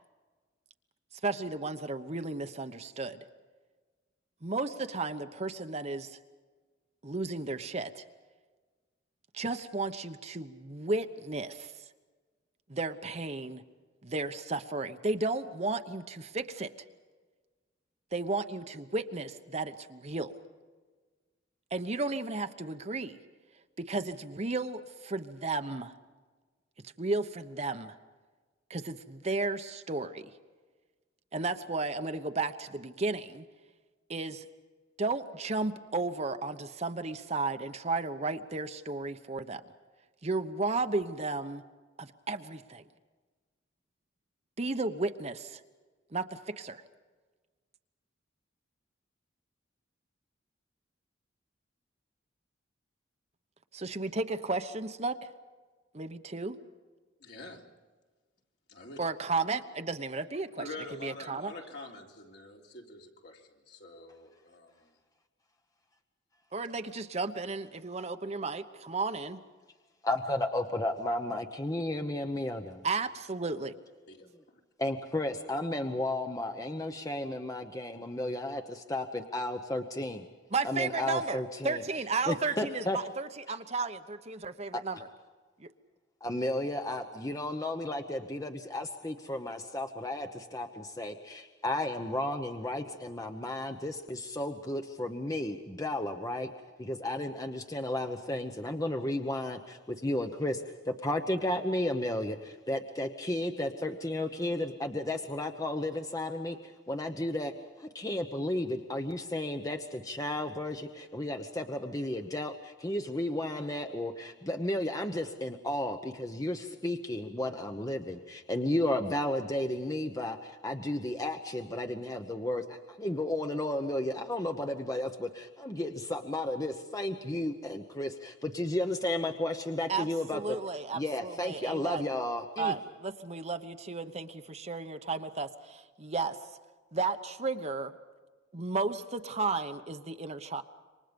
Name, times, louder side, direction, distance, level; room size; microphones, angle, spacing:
voice 1, 1.2-3.2 4.4-6.2 7.0-8.0 9.3-11.7 12.7-13.6 14.0-16.7 18.1-20.3 21.7-23.2 23.8-25.9 27.0-27.9 28.7-30.2 31.3-33.4 34.1-34.4 35.0-39.6 40.2-41.6 42.0-42.8 44.6-45.6 46.1-46.8 53.7-55.3 55.9-56.6 59.0-60.6 61.0-61.5 66.5-69.4 72.8-73.7 80.5-85.0 85.6-85.7 129.9-130.0 130.3-132.0 132.6-136.4 136.9-137.9 138.5-140.6, right 3 dB, 35° right, 1.0 m, -33 dB
voice 2, 57.2-57.7 58.7-59.0 60.6-64.9 74.1-74.3, left 2 dB, 65° left, 3.5 m, -46 dB
voice 3, 70.0-72.8 74.8-80.3 80.6-81.8 82.3-83.0 83.5-83.6 84.7-84.8 86.2-96.5 96.8-106.6 106.9-107.5 107.8-130.6 130.9-132.8, left 1 dB, 20° left, 1.0 m, -33 dB
28.0 x 25.0 x 5.3 m
head